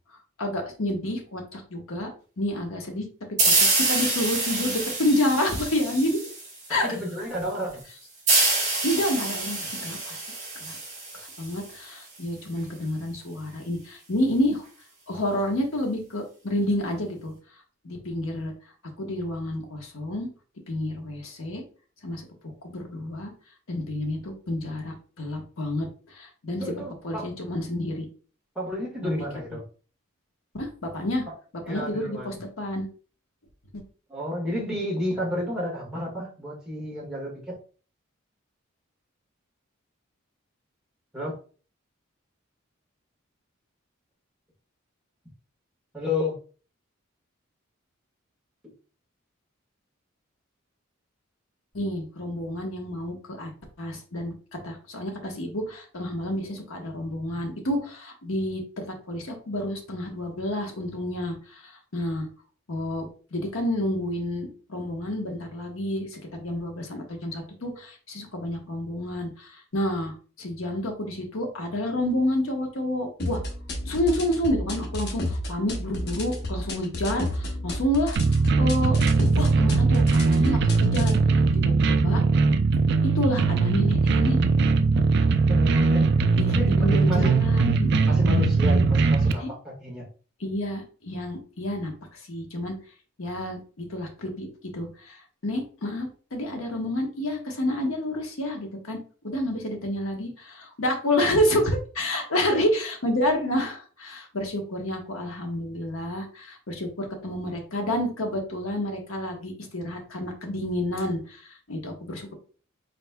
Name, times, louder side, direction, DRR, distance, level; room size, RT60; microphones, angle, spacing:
voice 1, 0.4-3.0 3.4-6.2 6.7-6.9 8.8-10.2 10.6-10.8 11.1-14.7 15.1-17.3 17.8-18.5 19.0-20.3 20.7-21.6 22.0-23.3 23.7-28.1 29.0-29.1 30.5-31.2 31.7-32.9 33.7-33.8 51.7-53.5 53.8-54.3 54.6-62.3 62.7-73.4 73.8-78.2 78.6-79.0 79.3-81.2 81.5-82.2 83.1-84.4 85.7-85.9 86.4-88.2 89.4-89.5 90.4-92.7 93.2-99.0 99.2-112.3, left 1 dB, 85° left, 2 dB, 1.2 m, -29 dB
sound 1, 3.4-6.8 8.3-11.8, right 3 dB, 35° right, 1.5 m, -26 dB
voice 2, 6.7-7.8 26.6-27.3 28.5-29.6 31.6-32.3 34.1-37.6 41.1-41.4 45.9-46.4 48.6-48.7 57.3-57.4 84.9-85.0 85.5-87.5 88.0-90.1, left 1 dB, 5° right, -5 dB, 1.6 m, -31 dB
sound 2, 73.2-81.2, left 1 dB, 55° left, 0.8 m, -32 dB
sound 3, 78.2-89.3, right 4 dB, 55° right, 0.3 m, -20 dB
4.2 x 4.0 x 2.2 m, 0.39 s
head